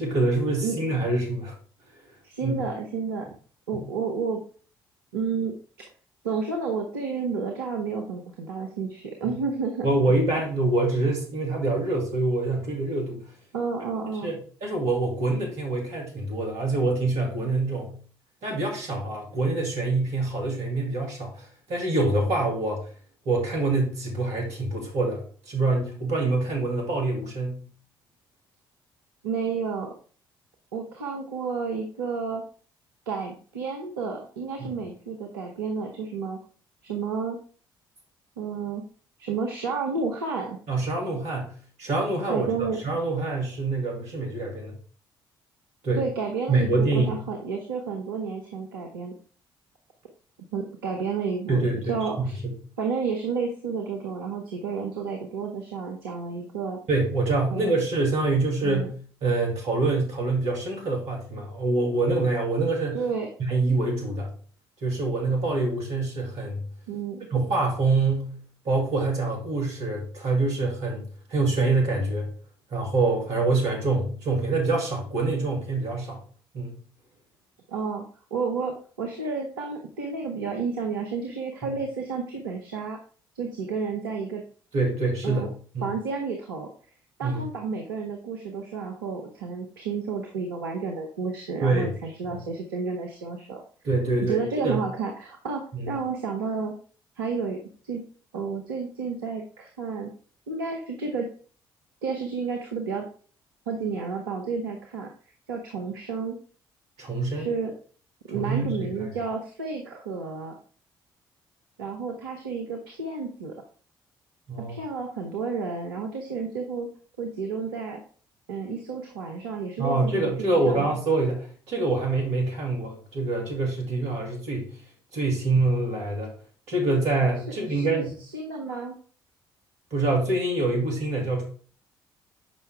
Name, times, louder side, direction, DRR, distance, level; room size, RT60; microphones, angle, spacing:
voice 1, 0.0-1.5 2.4-2.6 3.7-3.9 9.2-9.3 9.8-13.2 14.2-17.9 18.4-22.9 23.3-27.6 34.6-34.7 40.7-42.5 42.8-44.7 45.8-46.1 46.5-47.2 51.5-52.6 56.9-58.9 59.2-63.0 63.4-64.3 64.8-66.6 67.3-68.4 68.6-72.3 72.7-76.2 76.5-76.8 84.7-85.9 87.2-87.4 91.6-91.9 92.3-92.4 93.8-94.8 95.7-95.9 107.0-107.5 108.3-109.2 114.5-114.8 119.8-124.8 125.1-126.3 126.7-128.2 129.9-131.4, right 2 dB, 65° right, 0 dB, 2.3 m, -25 dB
voice 2, 2.2-3.3 3.7-4.4 5.1-5.6 6.2-10.2 13.5-14.3 29.2-29.9 30.7-32.4 33.1-36.4 36.8-37.4 38.4-38.8 39.2-40.6 42.3-42.8 45.9-49.1 50.5-52.4 52.8-56.8 57.5-57.8 58.6-58.9 62.9-63.3 66.9-67.3 77.7-78.0 78.3-83.0 83.3-84.4 85.2-85.5 85.8-86.7 87.2-93.6 94.2-96.7 97.2-97.6 97.8-98.0 98.3-100.1 100.5-101.3 102.0-103.1 103.7-105.1 105.5-106.4 107.3-107.8 108.3-110.6 111.8-113.5 114.7-116.9 117.2-118.0 118.5-120.9 127.7-129.0, right 5 dB, 80° right, 2 dB, 0.8 m, -31 dB
7.3 x 5.5 x 3.5 m, 0.43 s
figure-of-eight pair, 45°, 12 cm